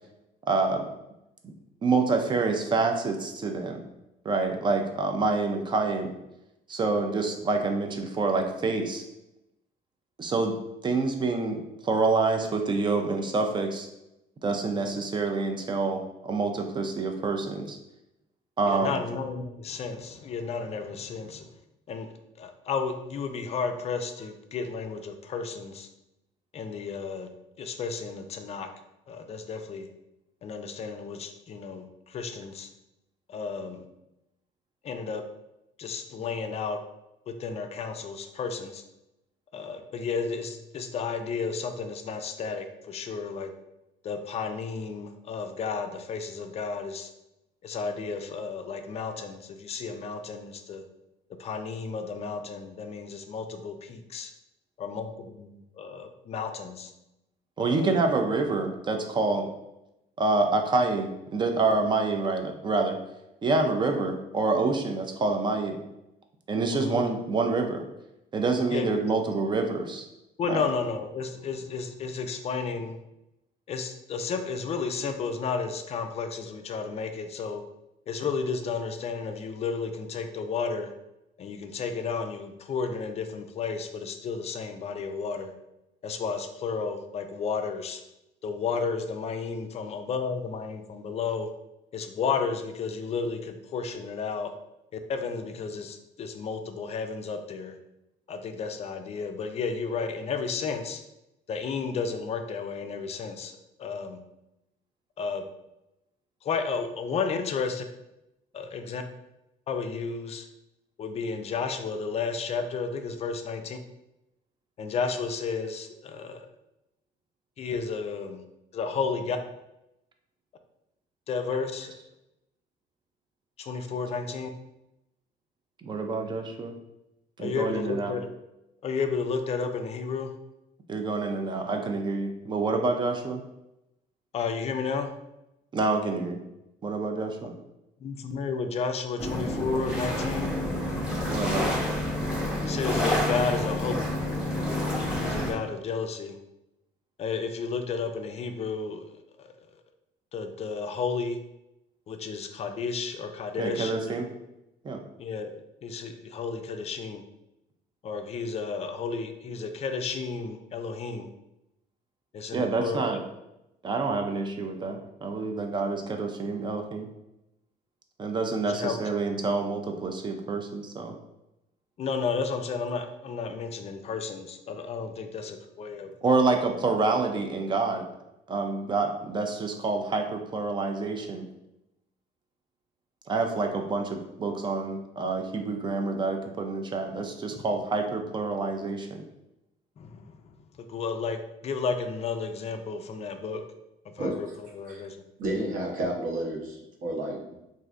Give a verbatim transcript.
uh, multifarious facets to them, right? Like uh, Mayim and Kayim. So just like I mentioned before, like face. So things being pluralized with the yod mem suffix doesn't necessarily entail a multiplicity of persons. Um, yeah, not in every sense. Yeah, not in every sense. And I would, you would be hard pressed to get language of persons in the, uh, especially in the Tanakh. Uh, that's definitely an understanding in which, you know, Christians um, ended up just laying out within their councils persons. Uh, but yeah, it's it's the idea of something that's not static for sure. Like the panim of God, the faces of God is it's idea of uh, like mountains. If you see a mountain, it's the the panim of the mountain. That means it's multiple peaks or multiple uh, mountains. Well, you can have a river that's called uh, Akayim, th- or Mayim, rather. rather. You have a river or ocean that's called a Mayim, and it's just one one river. It doesn't mean Yeah. there's multiple rivers, Well, no, right? no, no. It's it's it's, it's explaining. It's a sim- It's really simple. It's not as complex as we try to make it. So it's really just the understanding of you literally can take the water and you can take it out and you can pour it in a different place, but it's still the same body of water. That's why it's plural, like waters. The waters, the mayim from above, the mayim from below. It's waters because you literally could portion it out. It's heavens because it's there's multiple heavens up there. I think that's the idea. But yeah, you're right. In every sense, the aim doesn't work that way in every sense. Um, uh, quite a, a one interesting uh, example I would use would be in Joshua, the last chapter. I think it's verse nineteen. And Joshua says uh, he is a, is a holy God. That verse twenty-four nineteen. What about Joshua? Are You're you going able to in and look out. that? Are you able to look that up in the Hebrew? You're going in and out. I couldn't hear you. But what about Joshua? Uh, you hear me now? Now I can hear you. What about Joshua? You familiar with Joshua twenty-four nineteen? It says that God is a holy, He's a God of jealousy. Uh, if you look that up in the Hebrew, uh, the the holy, which is Kaddish or Yeah, Kadesh, Kedoshim? Yeah. yeah, he's a holy Kadeshim, or he's a holy, he's a Kadeshim Elohim. It's in Yeah, the that's plural. not. I don't have an issue with that. I believe that God is Kedoshim, Elohim. It doesn't So, necessarily entail multiplicity of persons, so. no, no, that's what I'm saying. I'm not, I'm not mentioning persons. I don't, I don't think that's a way of. Or like a plurality in God. Um, God, that's just called hyperpluralization. I have like a bunch of books on uh, Hebrew grammar that I could put in the chat. That's just called hyperpluralization. Look, well, like, give like another example from that book of Well, hyperpluralization. they didn't have capital letters or like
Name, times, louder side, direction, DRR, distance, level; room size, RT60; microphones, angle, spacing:
voice 1, 0.5-0.9 1.4-1.5 1.8-3.8 4.2-6.1 6.7-9.0 10.2-10.6 10.8-13.9 14.4-17.8 18.6-19.0 57.6-59.5 60.2-63.0 63.4-65.8 66.5-67.8 68.3-70.1 70.5-70.6 125.8-126.7 127.4-128.1 130.9-133.4 135.7-136.4 136.8-137.5 141.3-141.8 153.6-154.3 154.8-155.0 162.5-163.2 163.8-167.1 168.2-171.2 176.2-178.1 178.5-181.5 183.3-189.2, right 3 dB, 30° right, 4 dB, 0.4 m, -27 dB
voice 2, 18.7-21.5 21.9-22.1 22.4-25.9 26.5-27.3 27.6-28.7 29.1-29.9 30.4-32.7 33.3-33.9 34.8-35.2 35.8-36.8 37.3-38.8 39.5-43.5 44.0-47.1 47.6-50.8 51.4-54.3 54.8-56.9 57.6-58.0 66.7-67.1 68.7-69.0 70.4-72.9 73.7-77.6 78.1-80.9 81.4-85.5 86.0-88.0 88.4-91.5 91.9-94.5 95.1-97.8 98.3-101.0 101.5-104.2 105.2-105.5 106.4-107.8 108.5-109.0 109.7-110.5 111.0-113.8 114.8-116.4 117.6-118.4 118.7-119.4 121.3-121.9 123.6-124.5 127.4-128.3 128.8-130.3 134.3-135.1 138.0-140.6 142.7-143.9 145.1-146.4 147.2-149.5 150.3-151.4 152.1-153.9 155.2-157.2 158.0-161.3 162.3-163.1 168.7-169.0 172.0-176.2 190.0-190.5 190.9-193.6 194.1-195.2, left 5 dB, 40° left, 7 dB, 0.4 m, -32 dB
sound 1, 139.2-145.5, left 1 dB, 5° right, 0.9 m, -28 dB
voice 3, 195.4-197.6, right 1 dB, 55° right, -1 dB, 0.8 m, -31 dB
3.1 x 2.5 x 2.4 m, 0.88 s
cardioid pair, 110°, 17 cm